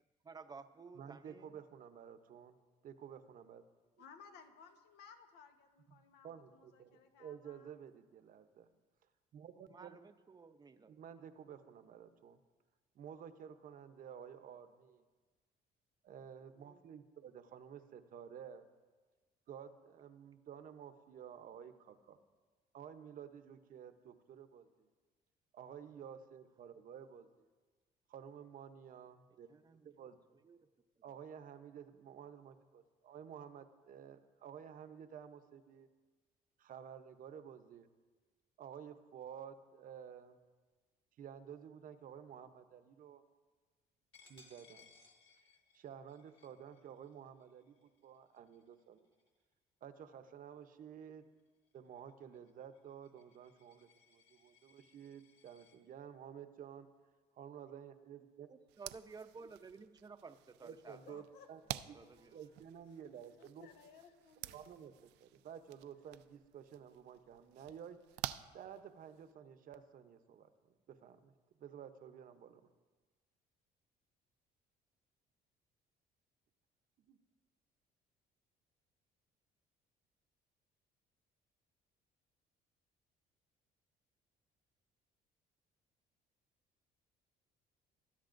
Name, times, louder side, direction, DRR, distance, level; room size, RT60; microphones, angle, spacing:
voice 1, 0.2-1.6 9.7-11.0 16.5-16.8 29.5-30.1 30.4-30.6 58.5-61.2 61.7-62.4, right 4 dB, 25° right, 10 dB, 0.6 m, -54 dB
voice 2, 0.9-2.6 2.8-3.6 5.9-6.0 6.2-8.7 9.3-10.0 10.9-12.4 12.9-15.1 16.0-18.7 19.5-22.2 22.7-24.9 25.5-27.5 28.1-30.2 31.0-35.9 36.6-37.9 38.6-40.4 41.2-43.2 44.3-44.9 45.7-47.8 48.0-49.1 49.8-51.2 51.7-56.9 57.3-58.5 60.6-61.2 61.5-61.6 61.9-62.0 62.3-63.7 64.5-68.0 68.5-70.5 70.9-71.3 71.6-72.7 77.1-77.2, right 8 dB, 55° right, 10 dB, 0.8 m, -52 dB
voice 3, 4.0-7.7 60.8-62.5 63.4-64.7, left 6 dB, 90° left, 6 dB, 1.2 m, -60 dB
Coin (dropping), 44.1-49.5 50.0-50.3 50.6-55.8, left 4 dB, 30° left, 2.0 m, -67 dB
sound 1, 58.7-69.3, right 15 dB, 90° right, 0.4 m, -50 dB
20.5 x 9.8 x 2.6 m, 1.3 s
cardioid pair, 110°, 17 cm